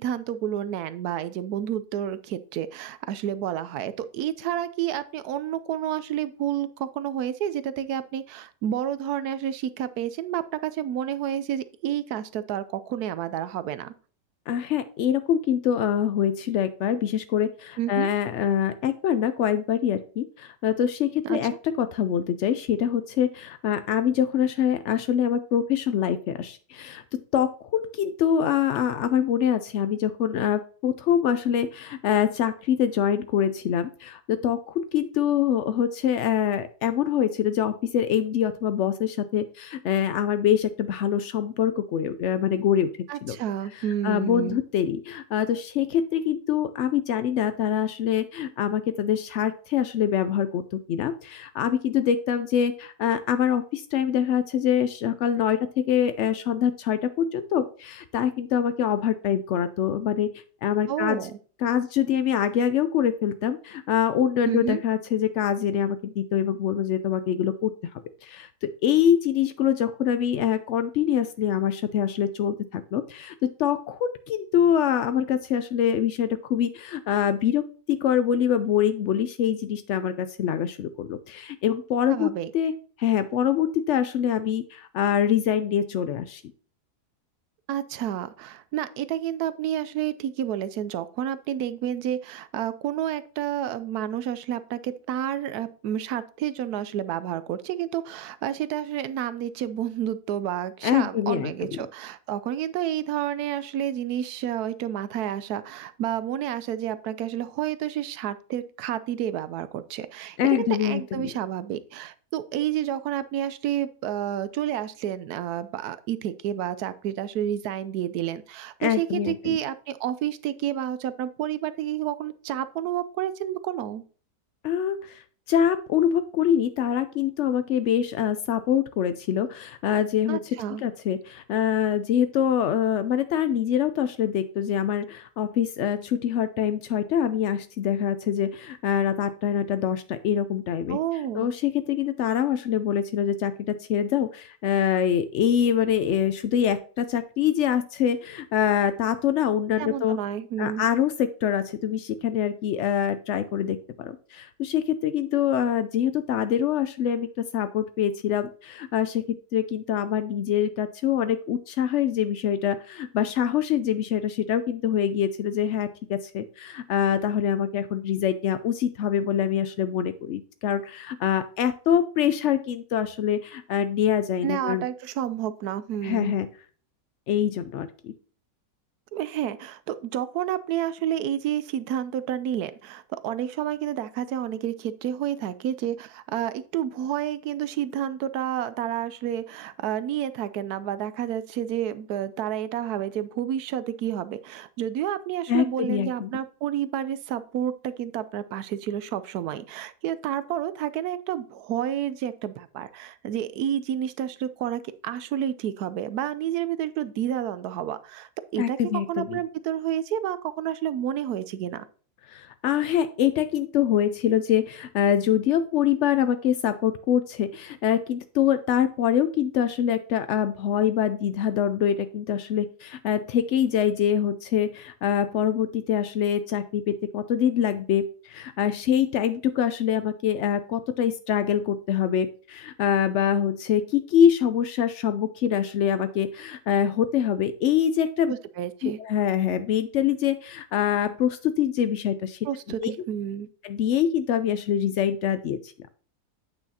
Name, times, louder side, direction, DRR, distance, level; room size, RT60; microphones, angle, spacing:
voice 1, 0.0-13.9 17.8-18.1 21.2-21.4 43.1-44.6 60.9-61.3 64.5-64.8 82.1-82.5 87.7-124.0 130.3-130.8 140.9-141.5 149.8-150.9 174.4-176.3 179.1-208.8 209.1-211.9 238.3-239.0 242.4-243.5, right 11 dB, 75° right, 14 dB, 1.1 m, -30 dB
voice 2, 14.5-27.0 27.3-42.9 43.2-43.4 44.0-60.3 60.6-61.2 61.6-67.7 68.2-86.4 100.8-101.5 110.4-111.3 118.8-119.6 124.6-125.2 125.5-141.0 141.3-150.2 150.6-159.2 159.5-174.8 176.0-176.5 177.3-178.1 195.5-196.3 208.6-209.4 212.3-238.3 238.8-242.4 242.8-242.9 243.6-245.7, left 9 dB, 80° left, 11 dB, 0.6 m, -24 dB
8.8 x 6.2 x 2.8 m, 0.41 s
omnidirectional pair, 1.8 m